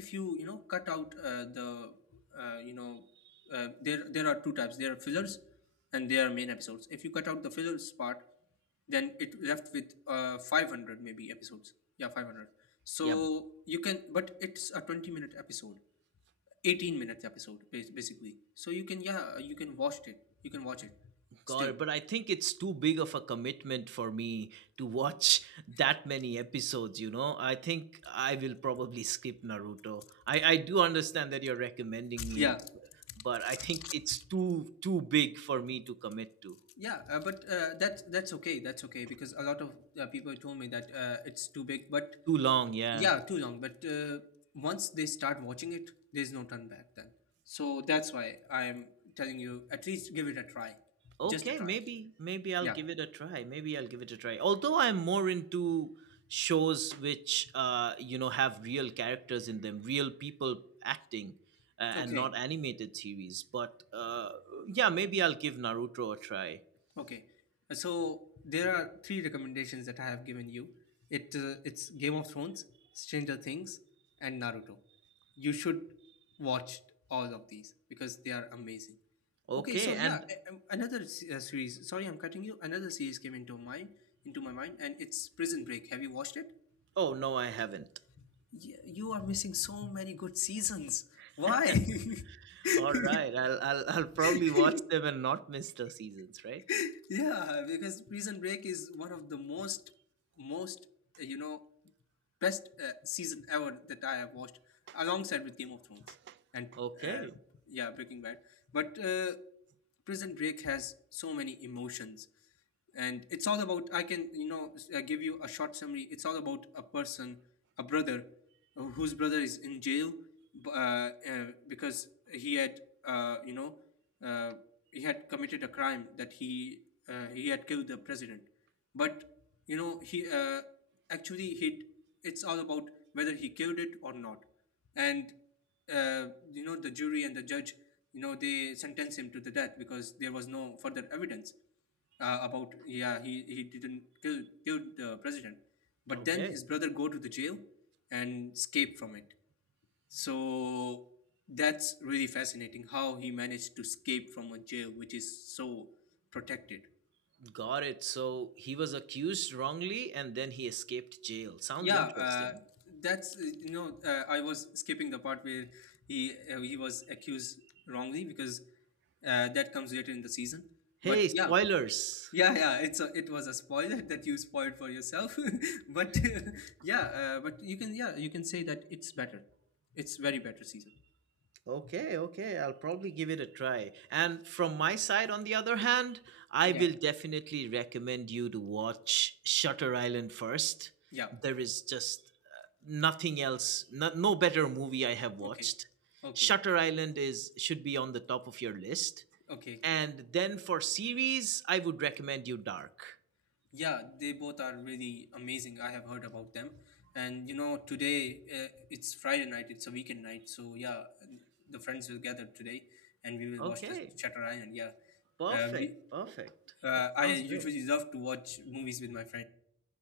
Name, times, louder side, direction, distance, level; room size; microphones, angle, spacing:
voice 1, 0.0-2.0 2.3-3.0 3.5-5.4 5.9-8.2 8.9-11.6 12.0-12.5 12.9-15.8 16.6-20.1 20.4-20.9 21.6-21.7 32.2-32.6 33.8-33.9 36.8-42.1 42.9-44.2 44.5-45.8 46.1-47.1 47.5-48.9 49.2-50.7 51.3-51.7 52.6-52.8 61.9-62.3 67.0-67.2 67.7-68.2 68.4-70.7 71.1-72.6 73.0-73.8 74.2-74.8 75.4-75.8 76.4-76.8 77.1-77.7 78.0-78.9 79.6-83.9 84.3-86.5 88.5-91.0 91.4-92.2 92.6-93.2 94.2-94.7 96.7-99.8 100.4-100.8 101.2-101.6 102.4-104.5 104.9-106.0 106.5-106.7 106.9-107.3 107.7-108.4 108.7-109.4 110.1-112.3 112.9-117.4 117.8-118.2 118.8-120.1 120.5-122.7 123.0-123.7 124.2-124.6 124.9-126.8 127.1-128.4 128.9-129.1 129.7-130.6 131.1-131.8 132.2-132.9 133.1-134.4 135.0-135.3 135.9-137.7 138.1-141.4 142.2-145.5 146.1-147.6 148.1-149.2 150.1-151.0 151.5-155.8 156.3-156.8 161.8-162.6 162.9-167.5 167.9-168.6 169.2-170.6 171.0-171.5 172.3-179.4 179.9-180.8 186.7-186.8 191.1-191.3 195.4-195.7 196.2-196.5 199.5-199.8 203.7-206.7 207.1-211.4 211.7-212.8 213.2-214.9 215.5-215.9 216.8-219.4, left 6 dB, 80° left, 0.5 m, -36 dB
voice 2, 21.5-32.5 33.2-36.6 42.3-43.1 51.2-55.9 56.3-61.3 61.8-66.6 79.5-80.2 87.0-87.9 91.2-91.5 92.8-96.6 104.9-105.0 106.1-106.3 106.7-107.3 146.1-146.6 157.4-162.1 171.0-172.3 181.7-190.9 191.4-192.2 192.5-195.8 196.3-199.1 199.8-203.2 213.6-214.1 215.4-215.9 216.1-216.5 217.2-217.6, right 8 dB, 55° right, 0.3 m, -33 dB
10.0 x 4.5 x 5.8 m
head